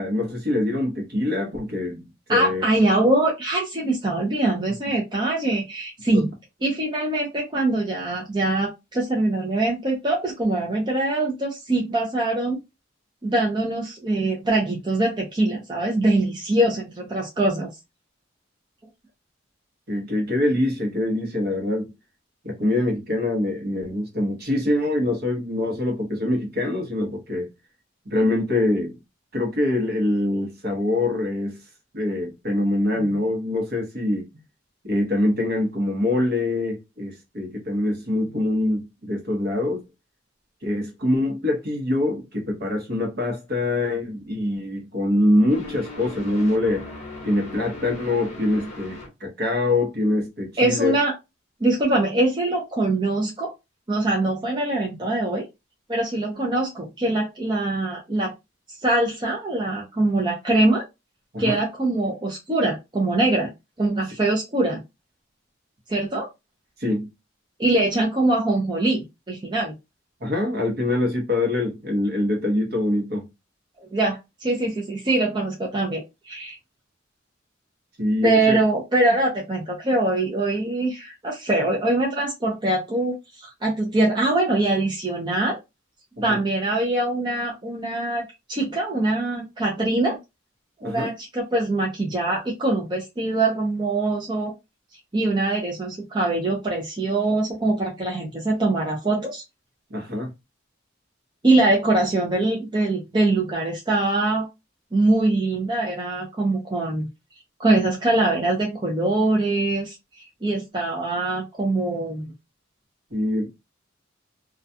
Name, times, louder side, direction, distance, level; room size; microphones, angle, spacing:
voice 1, 0.0-2.6 6.1-6.2 19.9-21.9 22.4-27.5 28.0-29.0 29.3-31.6 31.9-34.3 34.8-39.8 40.6-46.8 47.2-50.9 61.3-61.6 66.8-67.1 70.2-73.3 78.0-78.6 86.3-86.4 90.8-91.1 99.9-100.3 113.1-113.5, left 1 dB, 55° right, 0.9 m, -24 dB
voice 2, 2.3-6.3 6.6-12.6 13.2-17.7 50.6-51.1 51.6-53.5 53.9-55.4 55.9-58.3 58.8-60.8 61.4-63.5 63.8-64.8 65.9-66.3 67.6-69.7 73.9-76.6 78.2-85.6 86.2-90.2 90.8-94.5 95.1-99.4 101.4-104.5 104.9-107.1 107.6-110.0 110.4-112.3, right 2 dB, 25° right, 0.5 m, -23 dB
sound 1, 45.5-49.1, left 3 dB, 35° left, 0.8 m, -38 dB
2.3 x 2.2 x 2.6 m
head